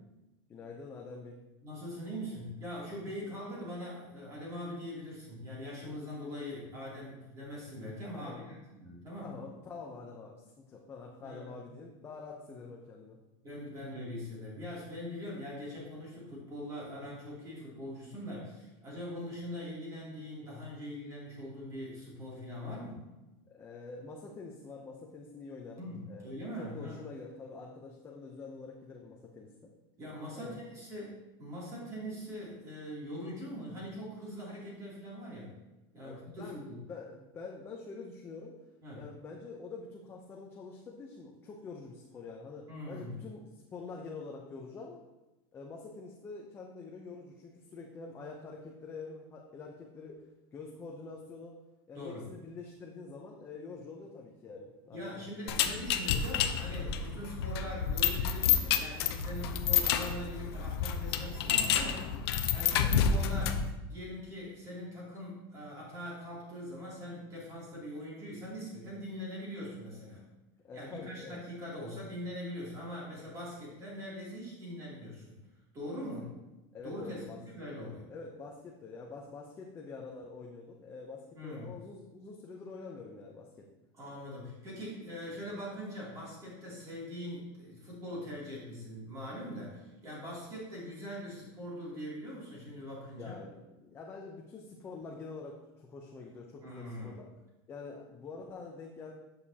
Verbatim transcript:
Günaydın Adem Bey. Nasılsın, iyi misin? Ya şu beyi kaldır bana e, Adem abi diyebilirsin. Yani yaşımızdan dolayı Adem demezsin belki ama abi dersin. Tamam mı? Tamam, tamam Adem abi. Sıkıntı yok. Ben artık Adem abi diyeyim. Daha rahat hissederim kendimi. Ben, ben öyle hissederim. Ya ben biliyorum ya, geçen konuştuk, futbolla aran çok iyi, futbolcusun da acaba bunun dışında ilgilendiğin, daha önce ilgilenmiş olduğun bir spor falan var mı? Ee, masa tenisi var. Masa tenisini iyi oynarım. Ee, Öyle mi? Çok hoşuma gider. Tabii arkadaşlarımla düzenli olarak giderim masa tenisine. Ya masa tenisi, masa tenisi e, yorucu mu? Hani çok hızlı hareketler falan var ya. Ya ben, ben, ben, ben şöyle düşünüyorum. Yani bence o da bütün kaslarını çalıştırdığı için çok yorucu bir spor yani. Hani hmm. bence bütün sporlar genel olarak yorucu ama e, masa tenisi de kendine göre yorucu. Çünkü sürekli hem ayak hareketleri hem el hareketleri, göz koordinasyonu, yani doğru. Hepsini birleştirdiğin zaman e, yorucu oluyor tabii ki yani. Ya yani şimdi ne düşünüyorsun? Hani bütün sporlar yorucu, yani senin spor alanları gibi diyelim ki senin takım atağa kalktığı zaman sen defansta bir oyuncuysan nispeten dinlenebiliyorsun mesela. Yani evet, birkaç evet. dakikada olsa dinlenebiliyorsun ama mesela baskette neredeyse hiç dinlenmiyorsun. Doğru mu? Evet, doğru, tespiti böyle oluyor. Evet, basket de. Yani bas, basket de bir aralar oynuyordum. E, basket de hmm. uzun, uzun süredir oynamıyorum yani basket. Anladım. Peki şöyle bakınca baskette sevdiğin futbolu tercih etmişsin malum da. Yani basket de güzel bir spordur diyebiliyor musun şimdi bakınca? Yani, ya bence bütün sporlar genel olarak çok hoşuma gidiyor. Çok güzel hmm. sporlar. Yani bu arada denk gel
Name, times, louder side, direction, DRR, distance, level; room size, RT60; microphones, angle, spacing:
voice 1, 0.5-1.4 8.1-8.4 9.2-13.2 23.5-29.7 30.3-30.6 36.0-38.6 39.0-45.0 45.5-50.2 50.5-51.6 51.9-55.2 62.8-62.9 70.6-71.4 76.2-76.3 76.7-77.4 78.1-83.7 93.2-97.3 97.7-99.1, left 4 dB, 20° left, -1 dB, 0.7 m, -46 dB
voice 2, 1.6-9.3 11.2-11.5 13.4-23.0 25.8-27.0 30.0-35.6 35.9-36.8 38.8-39.0 42.7-43.1 51.9-52.2 54.9-62.1 62.5-70.3 70.7-75.4 75.7-76.3 76.8-78.1 81.3-81.7 83.9-93.3 96.6-97.1, equal, 25° right, -6 dB, 2.9 m, -42 dB
sound 1, 55.5-63.7, left 8 dB, 85° left, 0.7 m, -29 dB
9.3 x 6.6 x 2.9 m, 1.0 s
supercardioid pair, 160°, 13 cm